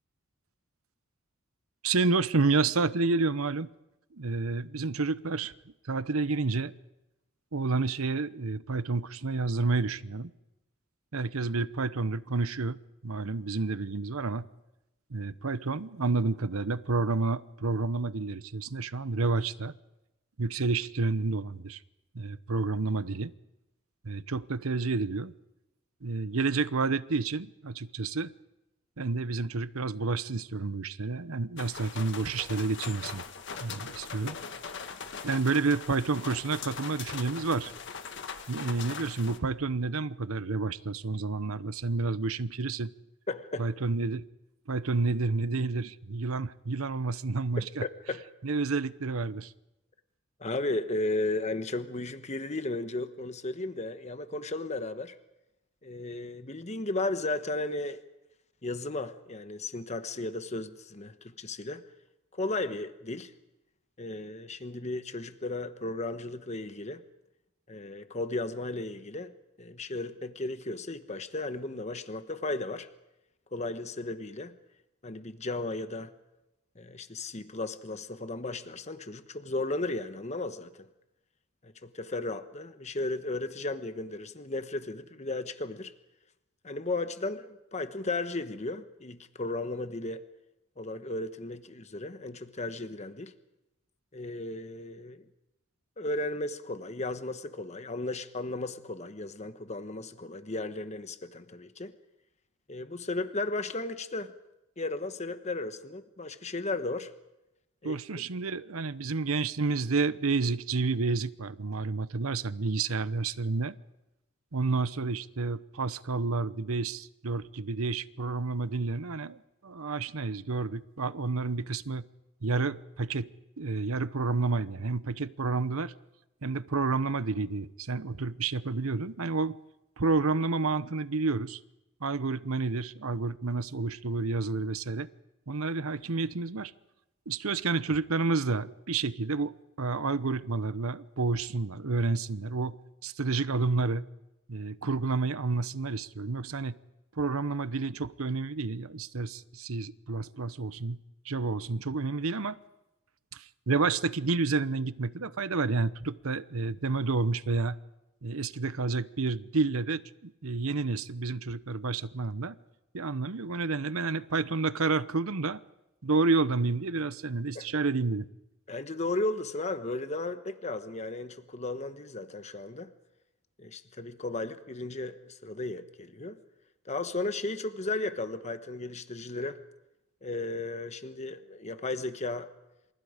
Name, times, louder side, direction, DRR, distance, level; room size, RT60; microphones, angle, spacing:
voice 1, 1.8-3.7 4.1-5.5 5.9-6.7 7.5-10.3 11.1-14.4 15.1-19.7 20.4-21.8 22.1-23.3 24.0-25.3 26.0-28.3 29.0-33.2 33.6-34.4 35.2-37.7 38.5-42.9 43.6-44.2 44.7-47.8 48.4-49.5 107.8-113.7 114.5-122.1 122.4-123.3 123.6-125.9 126.4-129.6 130.0-131.6 132.0-135.1 135.5-136.7 137.3-142.8 143.0-144.0 144.5-146.8 147.2-151.0 151.2-152.6 153.3-157.8 158.2-162.6 162.9-165.6 166.0-168.3, right 3 dB, 85° right, 16 dB, 0.9 m, -30 dB
sound 1, 31.6-39.4, left 5 dB, 55° left, 1.6 m, -41 dB
voice 2, 43.3-43.7 47.8-48.2 50.4-55.1 55.8-58.0 58.6-61.8 62.3-63.3 64.0-67.0 67.7-69.3 69.6-72.9 73.5-74.6 75.0-76.1 76.8-80.9 81.6-85.9 86.6-90.2 90.8-93.3 94.1-95.2 96.0-101.9 102.7-104.3 104.8-107.1 107.8-108.2 167.5-167.6 168.7-172.9 173.6-176.4 176.8-179.6 180.2-182.5, left 2 dB, 30° left, 10 dB, 1.1 m, -35 dB
28.5 x 27.5 x 5.1 m, 0.93 s
head